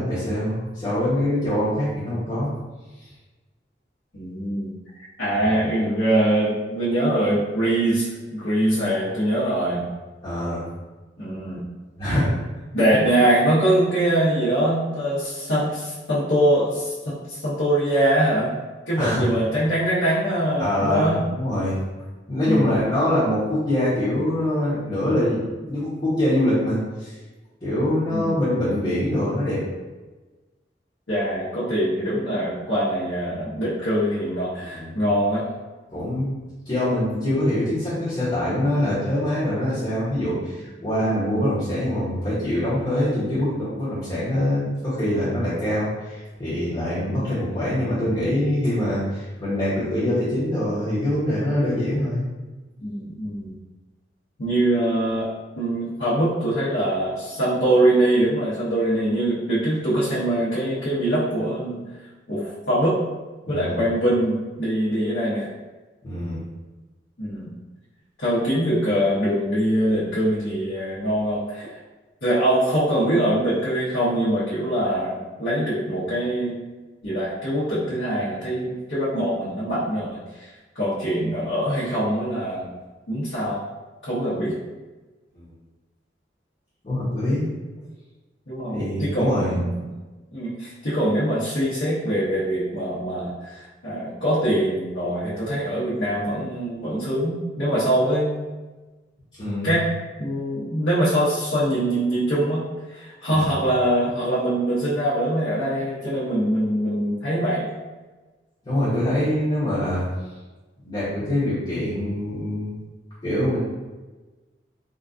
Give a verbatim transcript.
tại sao so với mấy nước châu Âu khác thì nó không có. Ừ. À, ừ, tôi nhớ rồi, Greece, Greece này tôi nhớ rồi. Ờ, Ừ. Đẹp nha, nó có cái gì đó, ờ, San, Santo, San- Santoria hả? Cái vật gì mà trắng trắng trắng trắng ờ, ờ, đó. đúng rồi, nói chung là Ừ. nó là một quốc gia kiểu ờ, nữa là nước quốc gia du lịch mà, kiểu Ừ. nó bên cạnh biển đồ nó đẹp. Dạ, có tiền thì đúng là qua này ờ, định cư thì ngon, Ừ. ngon á. Cũng do mình chưa có hiểu chính sách nước sở tại của nó là thuế má rồi nó là sao, ví dụ qua mình mua bất động sản nhưng mà mình phải chịu đóng thuế trên cái bất động bất động sản đó, có khi là nó lại cao thì lại mất thêm một khoản, nhưng mà tôi nghĩ khi mà mình đạt được tự do tài chính rồi thì cái vấn đề nó đơn giản thôi. Ừ. Ừ. Như uh, qua bức tôi thấy là Santorini, đúng rồi, Santorini. Như đợt trước tôi có xem ờ, cái cái vlog của của Khoa Bức với lại Ừ. Quang Vinh đi đi ở đây nè. Ừ. Ừ. Thôi kiếm được ờ, đường đi ờ, định cư thì ờ, ngon không? Rồi ông không cần biết ở định cư hay không, nhưng mà kiểu là lấy được một cái gì ta, cái quốc tịch thứ hai là thấy cái bác ngộ mình nó mạnh rồi. Còn chuyện ở hay không mới là đúng sao, không cần biết, Cũng hợp lý. đúng không? Chứ Thì đúng còn rồi. ừ, chứ còn nếu mà suy xét về về việc mà mà à, có tiền rồi thì tôi thấy ở Việt Nam vẫn vẫn sướng, nếu mà so với Ừ. các ừ, nếu mà so so nhìn nhìn nhìn chung á. Ho- Ừ. hoặc là hoặc là mình mình sinh ra và lớn lên ở đây cho nên mình mình mình thấy vậy. Đúng rồi, tôi thấy nếu mà đạt được cái điều kiện kiểu mình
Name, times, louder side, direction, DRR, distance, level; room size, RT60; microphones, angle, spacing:
voice 1, 0.0-2.5 5.4-5.5 10.2-10.6 12.0-12.3 19.0-19.2 20.6-21.8 22.3-27.1 27.6-29.6 34.7-34.9 35.9-36.3 36.7-52.3 63.4-63.8 66.0-66.4 85.3-85.5 86.8-87.5 88.7-89.6 99.4-99.7 103.3-103.5 108.7-110.1 110.8-112.8 113.2-113.6, left 1 dB, 30° left, -13 dB, 1.0 m, -24 dB
voice 2, 4.1-4.7 5.2-9.9 11.2-11.6 12.7-18.5 18.9-21.2 22.4-22.7 28.1-28.4 31.1-35.5 52.8-53.5 54.4-55.3 55.6-61.8 62.3-63.0 63.5-65.5 67.2-67.5 68.2-71.7 72.2-76.6 77.0-80.5 80.7-82.7 83.1-83.6 84.1-84.5 88.5-89.9 90.3-98.5 99.6-99.8 100.2-102.6 102.9-107.7, right 1 dB, 80° left, -12 dB, 1.0 m, -23 dB
3.8 x 2.4 x 2.5 m, 1.2 s
head